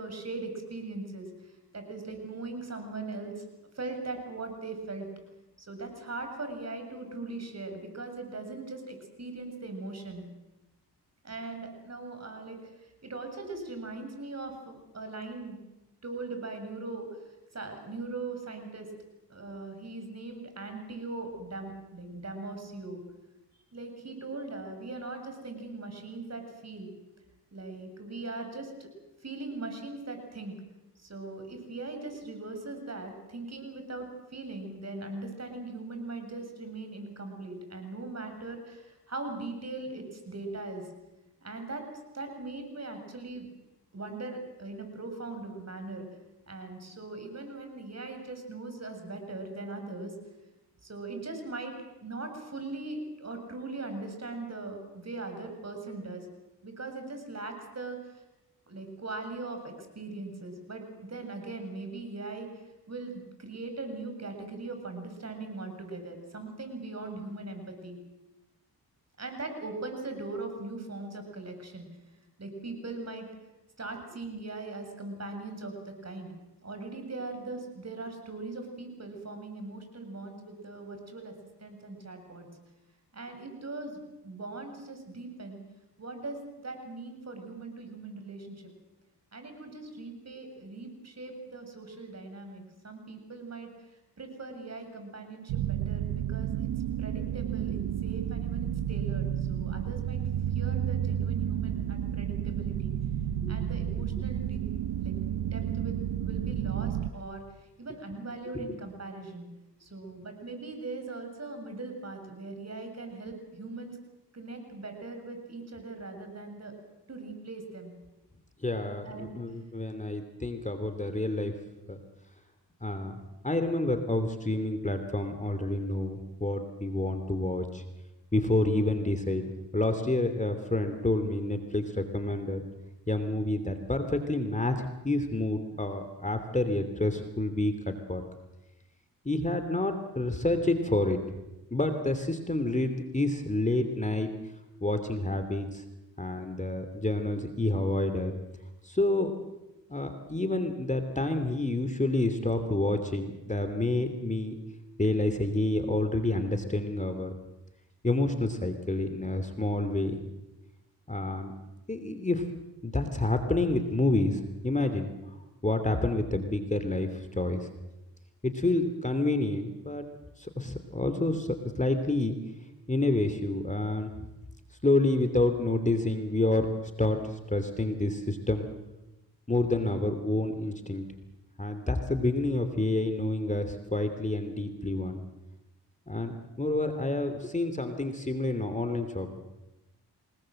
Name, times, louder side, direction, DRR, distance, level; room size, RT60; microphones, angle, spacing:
voice 1, 0.0-3.4 3.7-5.1 5.6-10.2 11.2-15.6 16.0-18.9 19.3-23.0 23.7-26.9 27.5-28.9 29.2-30.5 31.0-40.9 41.4-41.8 42.1-43.5 43.9-46.1 46.5-50.1 50.8-51.7 52.0-56.3 56.6-58.2 58.7-68.0 69.2-71.9 72.4-73.3 73.8-76.3 76.6-81.3 81.6-82.5 83.1-85.6 86.0-88.6 89.3-93.7 94.2-96.7 97.0-100.2 100.5-102.9 103.5-104.6 105.0-109.5 109.8-114.0 114.3-116.8 117.1-117.9 119.0-119.4, right 3 dB, 40° right, 6 dB, 7.4 m, -40 dB
Dark space drone, 95.5-107.1, right 10 dB, 90° right, 1.0 m, -31 dB
voice 2, 118.6-121.5 121.9-122.0 122.8-123.1 123.4-127.8 128.3-129.5 129.7-132.6 133.1-138.2 139.2-141.2 141.7-144.3 144.8-145.8 146.2-148.3 148.8-149.3 149.9-154.5 155.0-157.3 158.0-160.2 161.1-161.5 161.9-162.4 162.8-165.1 165.6-167.7 168.4-170.1 170.4-172.4 172.9-174.3 174.8-176.7 177.0-178.7 179.5-181.0 181.6-185.2 186.1-189.4, left 2 dB, 20° left, 8 dB, 2.9 m, -28 dB
27.5 x 19.5 x 7.8 m, 0.98 s
supercardioid pair, 55°, 41 cm